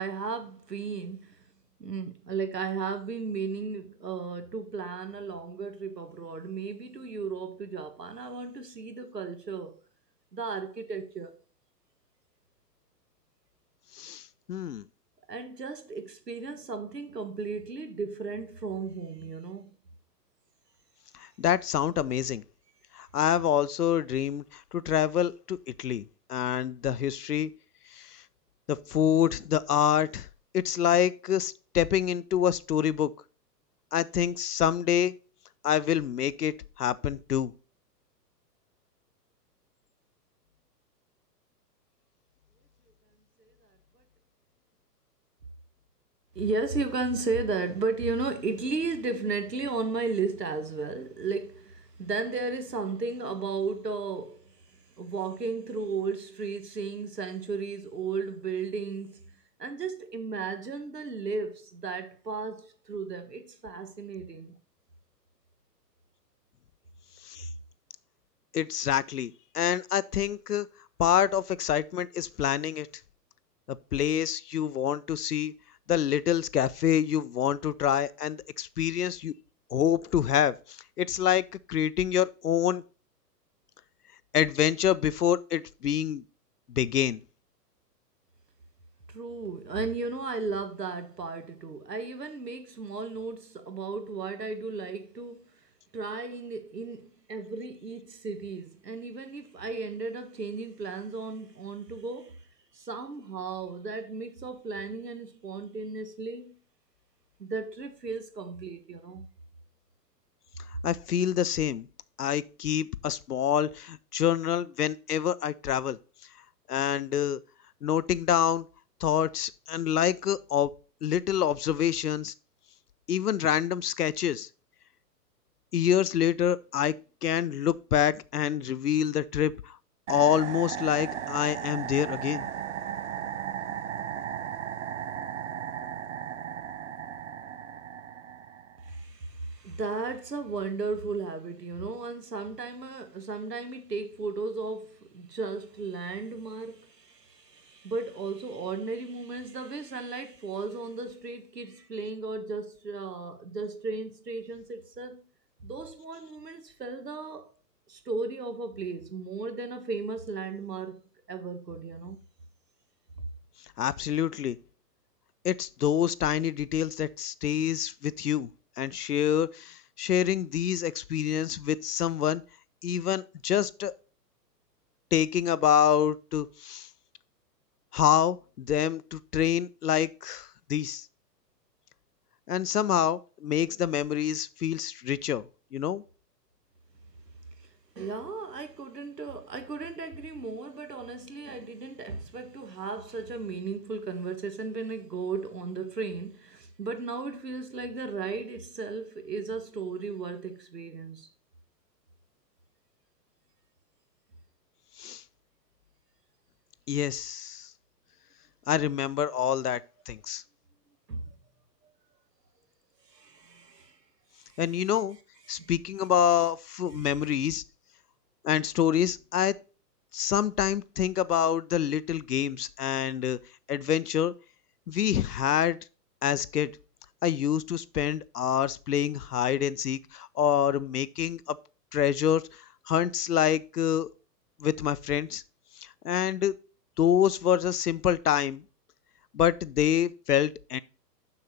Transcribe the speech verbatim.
I have been mm, like I have been meaning uh, to plan a longer trip abroad, maybe to Europe, to Japan. I want to see the culture, the architecture, Hmm. and just experience something completely different from home, you know. That sound amazing. I have also dreamed to travel to Italy and the history, the food, the art. It's like uh, stepping into a storybook. I think someday I will make it happen too. Yes, you can say that, but yes, you can say that, but you know, Italy is definitely on my list as well. Like, then there is something about uh, walking through old streets, seeing centuries old buildings, and just imagine the lives that passed through them. It's fascinating. Exactly. And I think uh, part of excitement is planning it. The place you want to see, the little cafe you want to try, and the experience you hope to have. It's like creating your own adventure before it being begin. True, and you know, I love that part too. I even make small notes about what I do like to try in in every each cities. And even if I ended up changing plans on on to go, somehow that mix of planning and spontaneously, the trip feels complete. You know. I feel the same. I keep a small journal whenever I travel and uh, noting down thoughts and like uh, ob- little observations, even random sketches. Years later, I can look back and reveal the trip almost like I am there again. That's a wonderful habit, you know. And sometime, uh, sometime we take photos of just landmark, but also ordinary moments. The way sunlight falls on the street, kids playing, or just uh, just train stations itself. Those small moments tell the story of a place more than a famous landmark ever could. You know. Absolutely. It's those tiny details that stays with you and share sharing these experience with someone, even just taking about how them to train like these and somehow makes the memories feels richer, you know. Yeah, I couldn't uh, I couldn't agree more, but honestly I didn't expect to have such a meaningful conversation when I got on the train. But now it feels like the ride itself is a story worth experience. Yes, I remember all that things. And you know, speaking about f- memories and stories, I sometimes think about the little games and uh, adventure we had as kid. I used to spend hours playing hide and seek or making up treasure hunts like uh, with my friends, and those were a simple time, but they felt end.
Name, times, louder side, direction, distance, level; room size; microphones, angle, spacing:
voice 1, 0.0-1.3 1.8-9.8 10.3-11.3 15.3-19.7 46.3-54.5 55.0-59.2 59.6-64.5 89.1-95.5 95.9-102.4 102.7-106.6 107.4-109.3 138.9-155.3 155.6-157.5 157.9-161.0 161.3-162.2 187.9-201.3 211.1-211.3 213.1-214.0 214.5-214.6 215.5-215.7 217.0-217.1, right 4 dB, 70° right, 1.6 m, -35 dB
voice 2, 13.9-14.8 21.2-22.4 22.9-26.0 26.3-27.5 27.9-28.2 28.7-30.3 30.5-33.1 33.9-35.1 35.6-37.5 67.2-67.4 68.5-70.7 71.0-72.9 73.7-75.5 75.9-79.3 79.7-82.8 84.3-86.2 86.7-87.2 110.8-111.9 112.2-116.0 116.7-117.4 117.8-118.7 119.0-120.7 121.0-122.3 123.1-124.5 125.7-127.0 127.2-129.8 130.1-132.5 163.8-164.6 165.4-168.5 168.8-172.4 172.8-173.9 175.1-176.9 177.9-181.1 182.5-185.4 185.7-186.0 205.0-205.2 206.9-207.7 208.7-209.8 210.1-210.4 214.6-215.2 215.5-217.6 218.4-219.6 220.1-223.4 223.7-224.3 224.9-225.8 226.2-226.7 227.2-231.6 231.9-232.4 232.9-234.1 234.6-235.4 236.0-236.5 237.0-238.6 239.3-240.8, left 10 dB, 65° left, 0.6 m, -26 dB
sound 1, 130.1-138.9, right 9 dB, 45° right, 0.6 m, -36 dB
6.8 x 6.5 x 4.1 m
figure-of-eight pair, 115°, 50 cm